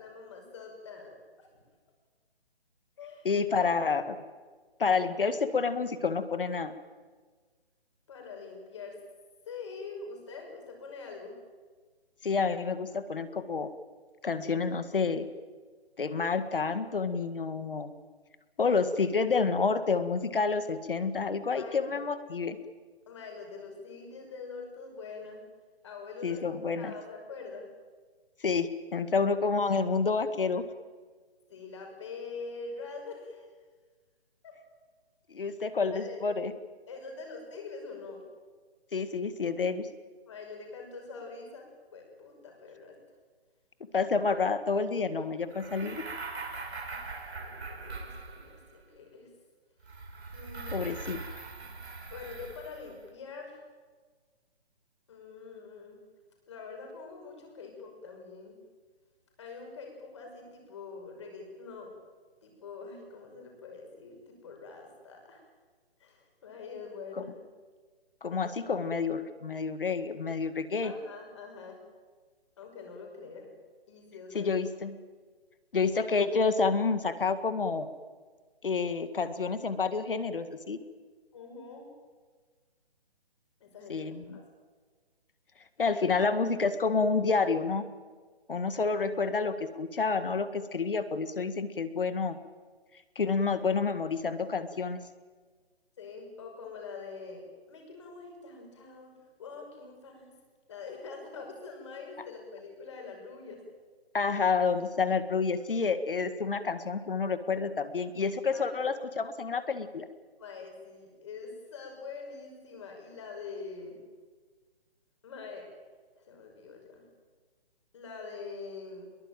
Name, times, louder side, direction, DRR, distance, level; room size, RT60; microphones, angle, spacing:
voice 1, 0.0-1.5 3.0-3.2 8.1-9.0 9.5-11.3 21.5-22.1 23.1-25.4 25.8-26.4 26.7-27.7 31.5-33.5 34.4-34.5 35.9-36.2 36.9-38.2 40.3-41.7 41.9-43.0 46.9-47.0 47.3-49.3 50.3-51.0 52.1-53.6 55.1-56.0 56.5-58.6 59.4-61.9 62.4-65.5 66.0-67.4 70.8-71.8 72.6-73.5 73.9-74.6 81.3-81.9 83.6-84.4 96.0-99.1 99.4-100.3 100.7-103.6 108.5-108.8 110.4-114.0 115.2-115.7 116.3-117.0 117.9-119.0, left 4 dB, 30° left, 2 dB, 5.9 m, -44 dB
voice 2, 3.3-4.2 4.8-6.8 12.2-13.7 14.2-15.3 16.0-17.9 18.6-22.6 26.2-26.9 28.4-30.6 35.3-36.5 38.9-39.9 43.9-46.0 50.7-51.2 67.2-67.3 68.2-70.9 74.3-75.0 75.7-77.9 78.6-80.8 83.9-84.4 85.8-87.8 88.5-92.4 93.2-95.0 104.1-110.1, left 4 dB, 60° left, 11 dB, 1.9 m, -29 dB
sound 1, 45.5-48.7 49.8-53.0, right 3 dB, 85° right, 5.8 m, -41 dB
23.5 x 22.0 x 9.1 m, 1.4 s
hypercardioid pair, 175°, 31 cm